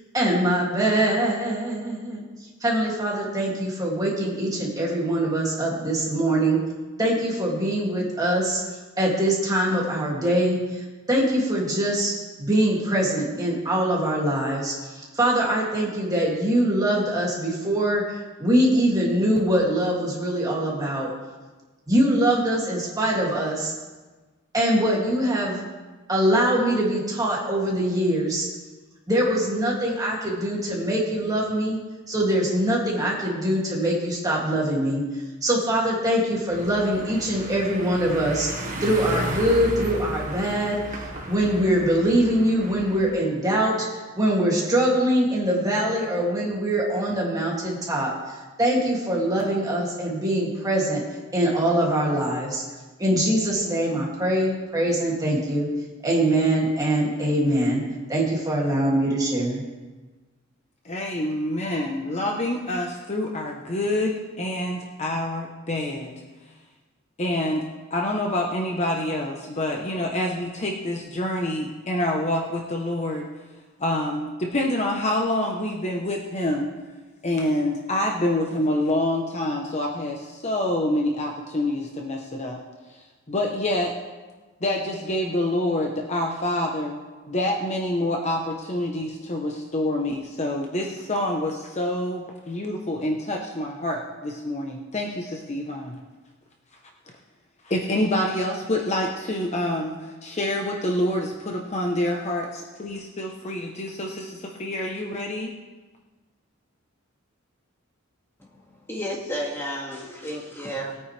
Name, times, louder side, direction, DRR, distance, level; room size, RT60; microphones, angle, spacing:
voice 1, 0.1-2.2 2.6-6.6 7.0-8.6 9.0-12.1 12.4-21.1 21.9-23.7 24.5-25.6 26.1-28.5 29.1-31.8 32.1-35.0 35.4-40.8 41.3-51.0 51.3-52.6 53.0-55.7 56.0-57.8 58.1-59.6, right 1 dB, 15° right, -4 dB, 2.6 m, -23 dB
sound 1, 36.5-43.1, right 1 dB, 40° right, 1.8 m, -34 dB
voice 2, 60.8-66.1 67.2-67.6 67.9-73.3 73.8-76.7 77.2-82.6 82.9-83.9 84.6-87.0 87.3-96.0 97.6-105.6, left 1 dB, 30° left, 1 dB, 1.0 m, -27 dB
voice 3, 108.4-111.0, equal, 10° left, -3 dB, 2.0 m, -32 dB
19.5 x 9.2 x 3.4 m, 1.3 s
head